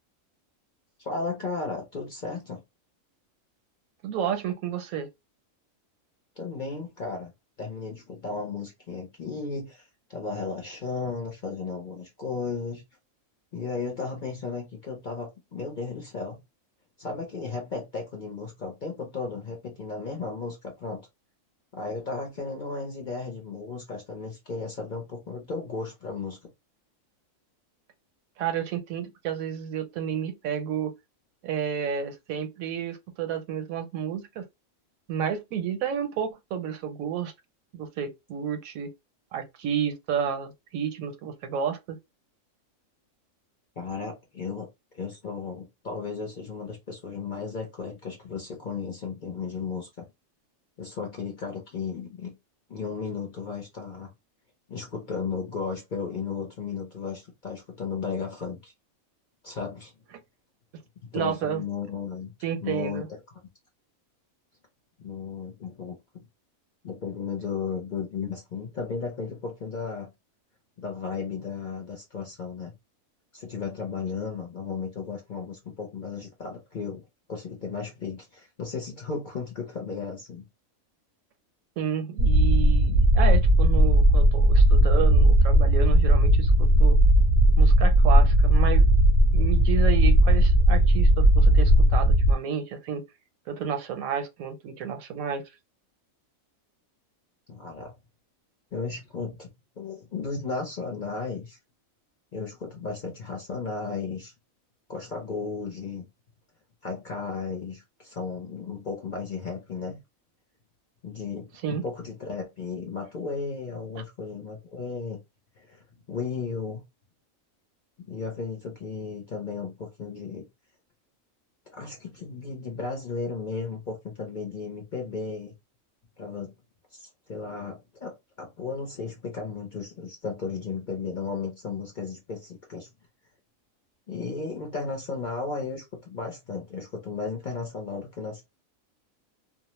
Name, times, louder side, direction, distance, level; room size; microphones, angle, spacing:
voice 1, 1.0-2.6 6.4-7.3 7.6-12.8 13.5-16.4 17.0-21.0 21.7-26.4 43.8-44.7 44.9-50.1 50.8-52.3 52.7-54.1 54.7-58.7 59.4-59.9 61.0-62.3 62.6-63.0 63.3-63.4 65.0-66.3 66.8-70.1 70.8-72.7 73.3-77.0 77.3-80.5 97.5-98.0 98.7-99.5 99.8-101.6 102.3-104.3 104.9-106.1 106.8-110.0 111.0-115.2 115.6-115.8 116.1-116.8 118.0-120.5 121.7-125.5 126.2-126.5 126.9-132.9 134.1-138.4, left 5 dB, 50° left, 0.6 m, -34 dB
voice 2, 4.0-5.1 28.4-30.9 31.4-34.4 35.1-37.3 37.7-38.9 39.3-42.0 61.1-61.6 62.4-63.1 81.8-87.0 87.6-88.9 89.3-93.0 93.5-95.4 111.6-111.8 114.0-114.1, right 8 dB, 80° right, 1.0 m, -31 dB
sound 1, 82.2-92.3, right 1 dB, 65° right, 0.5 m, -18 dB
2.3 x 2.0 x 2.9 m
omnidirectional pair, 1.4 m